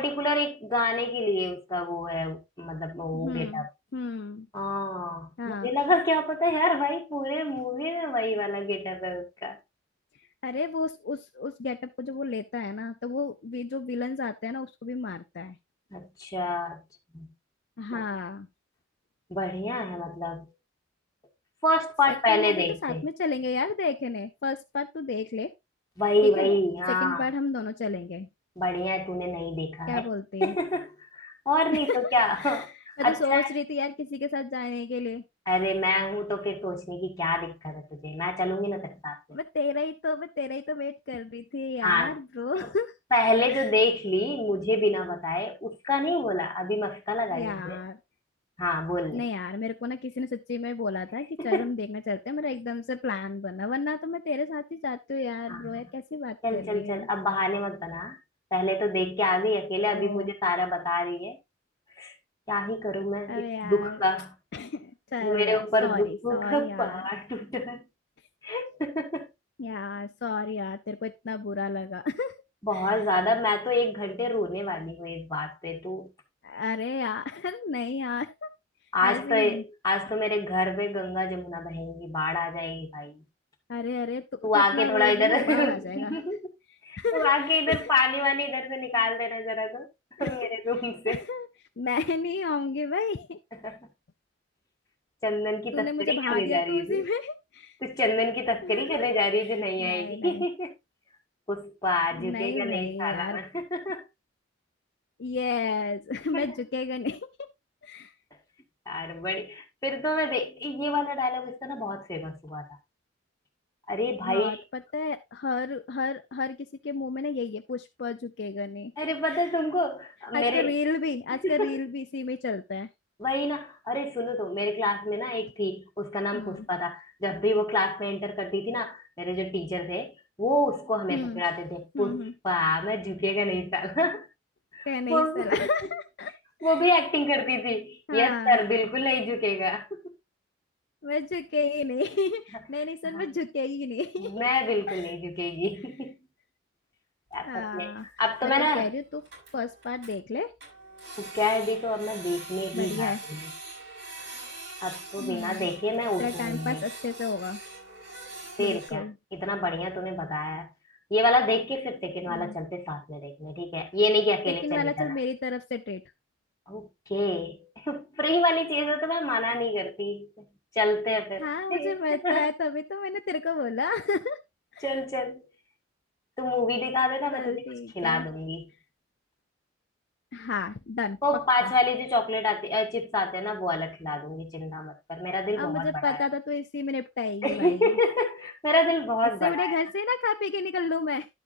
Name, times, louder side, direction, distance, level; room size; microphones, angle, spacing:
voice 1, 0.0-3.6 4.5-9.6 15.9-16.8 17.1-17.3 17.9-18.0 19.3-20.5 21.6-23.0 26.0-27.3 28.6-30.0 30.4-33.5 35.5-39.4 41.8-42.2 42.6-42.7 43.1-47.8 48.6-49.2 51.4-51.6 55.5-55.8 56.4-58.2 58.5-61.4 62.0-62.1 62.5-64.3 65.2-67.8 68.4-69.3 72.6-76.1 78.9-83.2 84.4-86.4 86.8-89.9 90.2-91.2 93.6-93.9 95.2-97.0 97.8-100.7 101.5-104.0 106.3-106.5 108.9-112.6 113.9-114.6 119.0-120.7 121.4-121.8 123.2-134.3 134.7-135.6 136.6-140.0 143.1-143.3 144.2-146.1 147.3-147.9 148.2-148.9 151.2-153.5 154.8-156.8 158.6-159.0 159.3-160.7 161.1-165.1 166.7-170.4 170.7-171.9 172.2-172.4 174.8-175.4 176.4-177.6 177.9-178.7 181.2-186.3 187.4-189.7, left 2 dB, 20° left, 1.5 m, -27 dB
voice 2, 3.1-3.7 3.9-4.5 5.4-5.7 10.4-15.6 17.8-18.5 22.1-25.5 26.2-26.5 26.9-28.3 29.9-30.6 31.7-32.0 32.4-32.6 33.0-35.2 39.3-42.9 43.5-43.7 47.3-48.0 49.1-57.1 59.9-60.3 63.3-64.0 64.5-67.0 69.6-72.4 72.7-73.0 76.4-78.5 79.0-79.6 83.7-86.2 86.7-87.9 90.2-90.5 91.1-91.5 91.8-93.4 95.7-97.8 98.6-99.2 99.8-100.4 102.1-103.4 105.2-107.3 107.8-108.1 114.2-118.9 119.3-119.5 120.3-122.9 126.3-126.7 131.1-131.4 131.9-132.3 134.9-136.3 136.6-136.8 138.1-138.6 141.0-144.5 144.9-145.1 147.4-148.1 148.4-149.2 149.5-150.5 152.7-153.2 155.2-155.7 156.2-157.6 158.6-159.1 162.3-162.6 164.5-166.0 171.4-174.4 174.7-174.9 177.3-178.3 180.3-181.2 181.6-181.7 185.6-187.9 189.4-191.3, left 4 dB, 60° left, 0.5 m, -31 dB
Printer, 147.3-147.4 147.6-147.7 148.1-148.2 148.4-148.5 148.8-148.9 149.1-150.1 150.6-158.9, right 2 dB, 70° right, 6.2 m, -42 dB
11.0 x 8.3 x 2.5 m
head